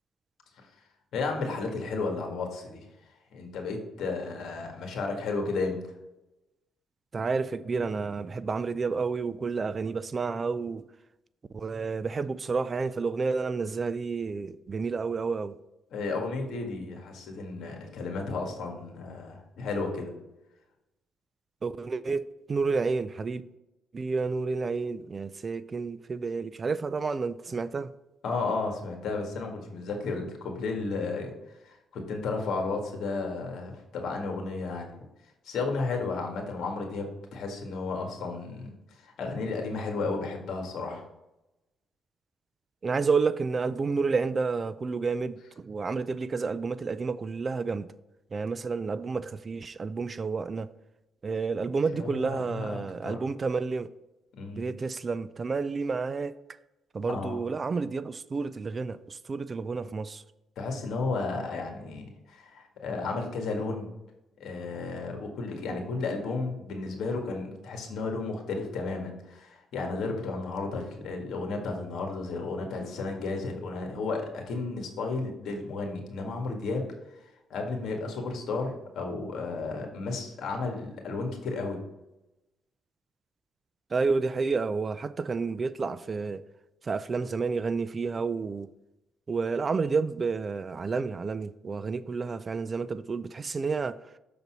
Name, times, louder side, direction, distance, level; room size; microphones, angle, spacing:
voice 1, 1.1-2.9 3.3-5.8 15.9-20.1 28.2-31.3 31.6-34.9 35.4-41.0 51.9-53.2 54.3-54.6 57.1-57.4 60.6-63.9 64.4-76.8 77.1-81.8, left 3 dB, 70° left, 1.8 m, -33 dB
voice 2, 7.1-10.8 11.5-15.6 21.6-23.4 23.9-27.9 42.8-47.9 48.3-50.7 51.2-53.9 54.6-56.3 56.9-60.2 65.7-65.9 83.9-86.4 86.8-88.7 89.3-94.0, right 4 dB, 35° right, 0.3 m, -30 dB
6.8 x 4.0 x 6.1 m
cardioid pair, 90°, 0 cm